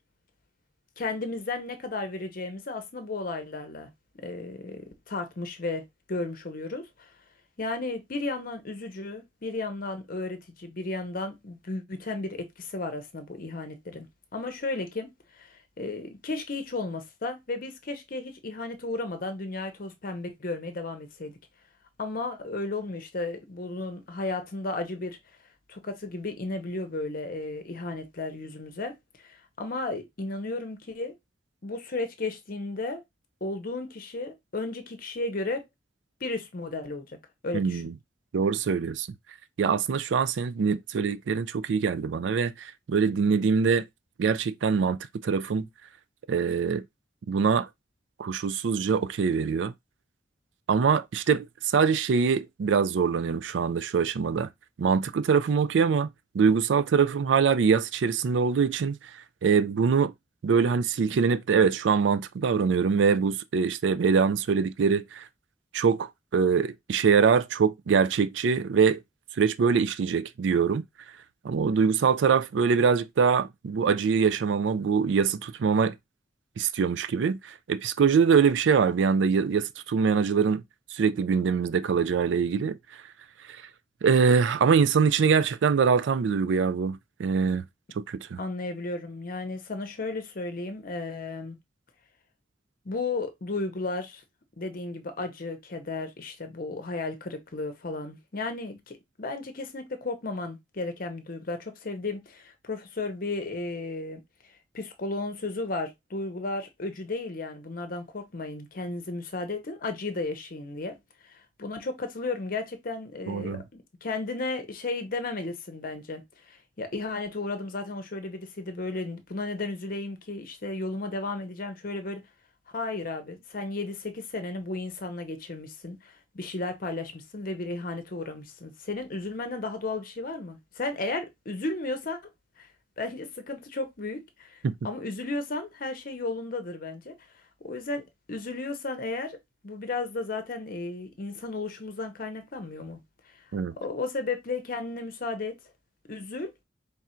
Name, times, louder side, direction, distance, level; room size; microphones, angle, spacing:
voice 1, 1.0-3.9 4.2-7.1 7.6-14.1 14.3-21.3 22.0-25.2 25.7-31.1 31.6-33.0 33.4-35.6 36.2-37.2 37.4-37.8 88.4-91.6 92.8-94.2 94.6-111.0 111.2-122.2 122.7-132.2 132.6-132.7 133.0-137.1 137.6-139.4 139.6-143.0 143.3-145.6 146.1-146.5, left 3 dB, 50° left, 0.7 m, -34 dB
voice 2, 37.5-37.9 38.3-39.1 39.6-43.8 44.2-45.7 46.3-46.8 47.3-47.7 48.2-49.7 50.7-54.5 54.8-56.1 56.3-59.0 59.4-60.1 60.4-65.2 65.7-69.0 69.4-70.8 71.4-75.9 76.6-80.6 80.9-82.8 84.0-87.6 88.0-88.4 113.3-113.6 134.6-134.7 143.5-143.7, right 6 dB, 80° right, 0.4 m, -24 dB
3.4 x 2.4 x 4.3 m
head